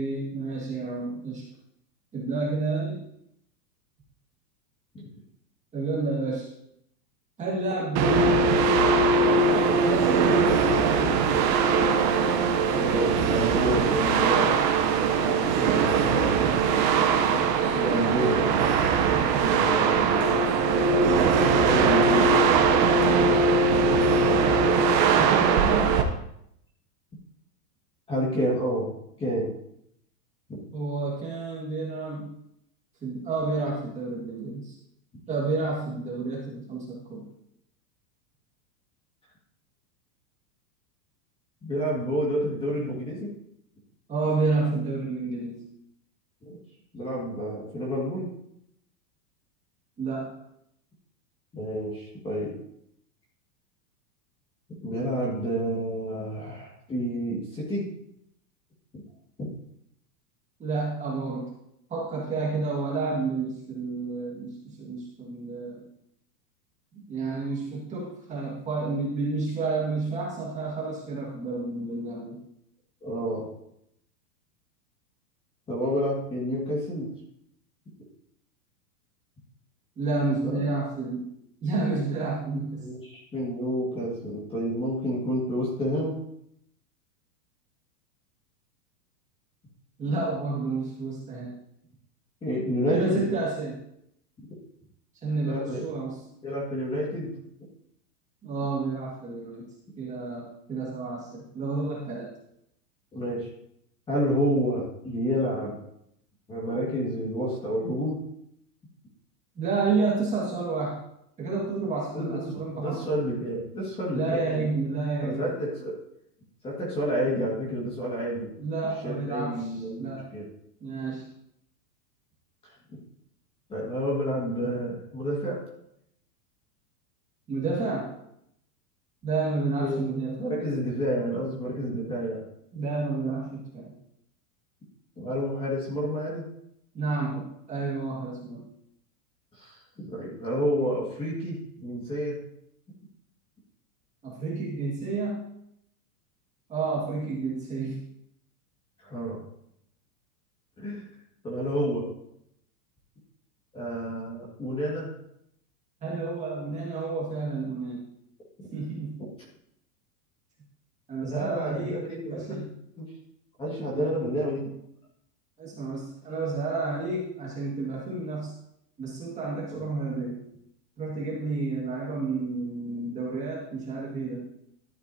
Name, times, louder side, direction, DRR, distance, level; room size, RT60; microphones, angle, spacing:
voice 1, 0.0-1.4 2.1-3.0 5.7-6.5 7.4-8.2 9.8-11.5 25.1-25.9 30.7-32.3 33.0-34.7 35.3-37.3 44.1-45.6 50.0-50.3 60.6-61.5 61.9-65.8 67.1-72.3 80.0-81.3 81.6-82.8 90.0-91.5 92.9-93.8 95.2-96.2 98.4-99.6 100.0-102.3 109.5-111.0 111.4-113.0 114.1-115.5 118.6-119.7 120.0-120.2 120.8-121.2 127.5-128.1 129.2-130.6 132.7-133.9 136.9-138.6 144.2-145.4 146.7-148.0 156.0-158.0 158.7-159.2 161.1-162.7 163.9-164.1 165.6-168.5 169.0-170.4 171.0-174.4, right 3 dB, 15° right, -4 dB, 1.8 m, -30 dB
sound 1, 7.9-26.0, right 4 dB, 30° right, 0.7 m, -21 dB
voice 2, 12.8-14.6 15.2-16.4 17.7-18.4 19.4-20.2 21.6-22.3 28.1-28.9 29.2-29.5 30.5-30.6 41.6-43.3 46.4-46.6 46.9-48.3 51.5-52.6 54.8-57.9 59.4-59.5 73.0-73.5 75.7-77.1 80.4-80.6 82.8-86.1 92.4-93.2 95.4-95.8 96.4-97.3 103.1-103.5 104.1-105.8 106.5-108.2 112.1-114.7 115.2-116.0 116.6-118.5 118.8-120.4 122.9-123.0 123.7-125.6 129.8-130.0 130.4-132.4 135.2-136.4 139.6-142.3 149.0-149.4 150.8-151.0 151.4-152.1 153.7-155.1 161.2-162.7 163.0-163.1 163.6-164.7 169.7-169.8, equal, 10° left, -4 dB, 1.8 m, -29 dB
13.0 x 8.1 x 2.8 m, 0.75 s
supercardioid pair, 165°, 49 cm